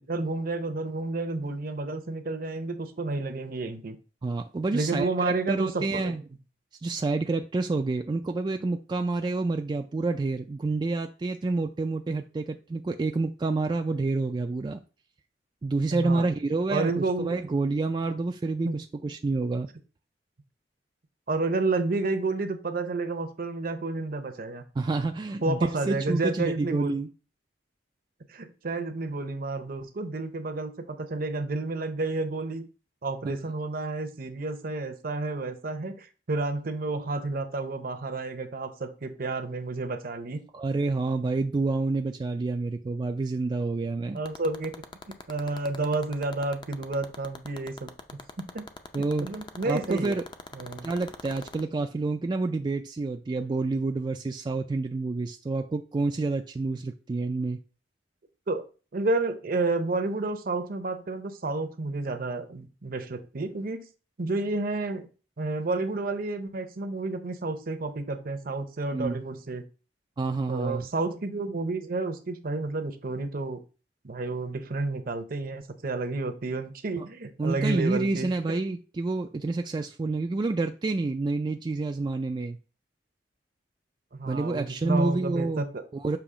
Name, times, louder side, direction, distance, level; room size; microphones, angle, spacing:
voice 1, 0.0-4.0 4.7-6.1 15.9-16.3 16.7-17.3 18.6-18.8 21.3-24.6 25.4-26.9 28.3-32.6 33.0-40.4 44.1-44.8 45.3-48.7 49.0-50.1 50.5-50.9 58.5-58.6 58.9-63.8 64.2-65.1 65.4-69.6 70.5-73.6 74.0-78.3 84.1-85.8, right 3 dB, 55° right, 0.7 m, -30 dB
voice 2, 4.2-6.2 6.8-14.8 15.6-16.9 17.2-19.7 24.8-27.1 40.5-44.2 48.9-49.3 49.6-50.2 50.8-57.6 68.9-69.2 70.2-70.9 77.0-77.1 77.4-82.6 84.3-85.6 85.9-86.2, right 3 dB, 25° right, 0.3 m, -28 dB
sound 1, 44.2-51.6, left 3 dB, 25° left, 0.5 m, -40 dB
7.0 x 2.9 x 4.8 m
head